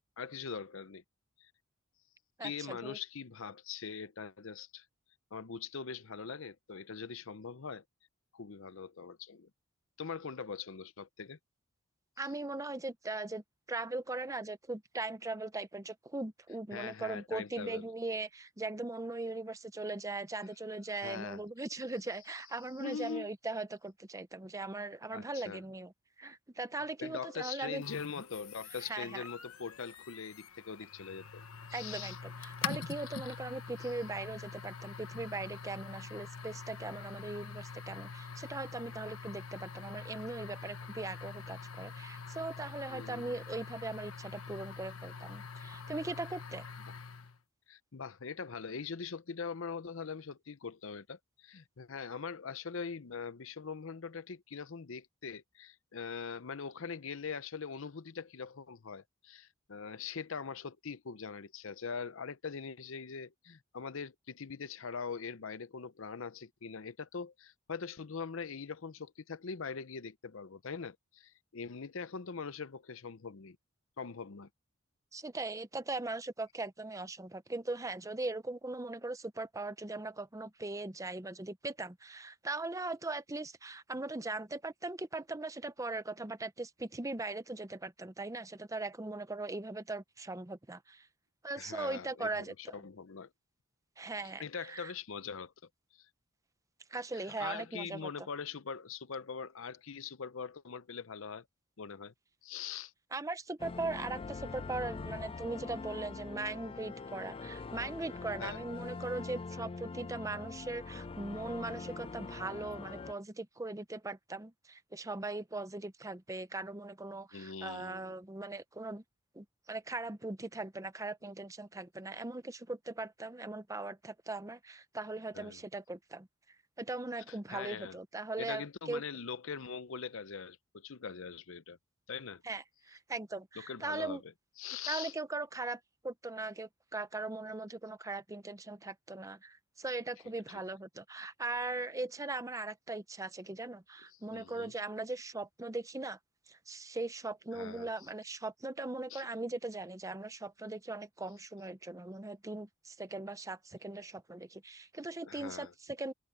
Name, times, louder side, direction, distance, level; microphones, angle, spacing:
voice 1, 0.2-1.0 1.4-1.5 2.4-4.8 5.3-7.8 8.3-9.5 10.0-11.4 16.7-17.8 21.0-21.4 22.8-23.3 25.1-25.6 27.0-31.4 31.7-32.2 33.8-33.9 42.9-43.4 47.7-73.6 74.0-74.5 91.6-93.3 94.4-95.5 97.1-101.5 101.8-102.1 102.4-102.9 108.4-108.6 117.3-118.1 125.3-125.6 127.3-128.0 128.4-131.8 132.1-132.4 133.7-134.2 134.6-135.1 144.3-144.7 147.5-147.9 149.1-149.3 155.2-155.7, left 6 dB, 65° left, 0.7 m, -42 dB
voice 2, 2.4-3.0 12.2-13.4 13.7-25.9 26.2-27.8 28.8-29.2 31.7-46.7 75.1-91.1 91.4-92.8 94.0-94.9 96.9-98.1 103.1-119.0 119.3-129.0 132.4-134.2 134.9-146.2 146.5-156.1, right 2 dB, 15° right, 0.7 m, -40 dB
sound 1, 27.8-47.4, left 5 dB, 90° left, 1.3 m, -45 dB
sound 2, 103.6-113.1, left 4 dB, 25° left, 0.3 m, -43 dB
head